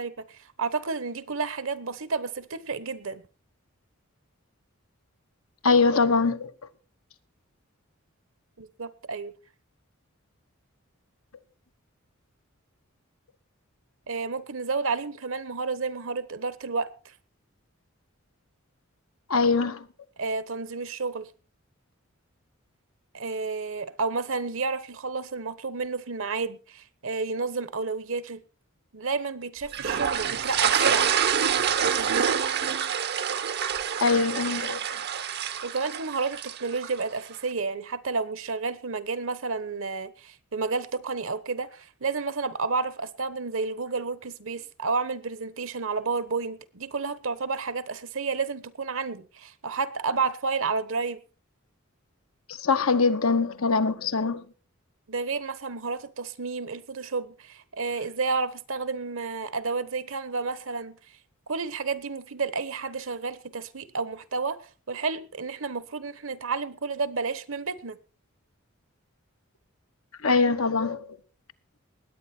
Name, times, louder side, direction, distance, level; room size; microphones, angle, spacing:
voice 1, 0.0-3.2 8.6-9.3 14.1-17.1 20.2-21.3 23.1-28.4 28.9-31.1 31.8-32.4 35.6-51.2 55.1-61.0 61.5-64.6 64.9-68.0, right 4 dB, 70° right, 1.1 m, -31 dB
voice 2, 5.6-6.5 19.3-19.8 34.0-35.0 52.6-54.4 70.2-71.2, left 4 dB, 90° left, 1.1 m, -23 dB
sound 1, 29.7-37.0, right 8 dB, 55° right, 0.7 m, -26 dB
20.0 x 8.8 x 4.4 m
head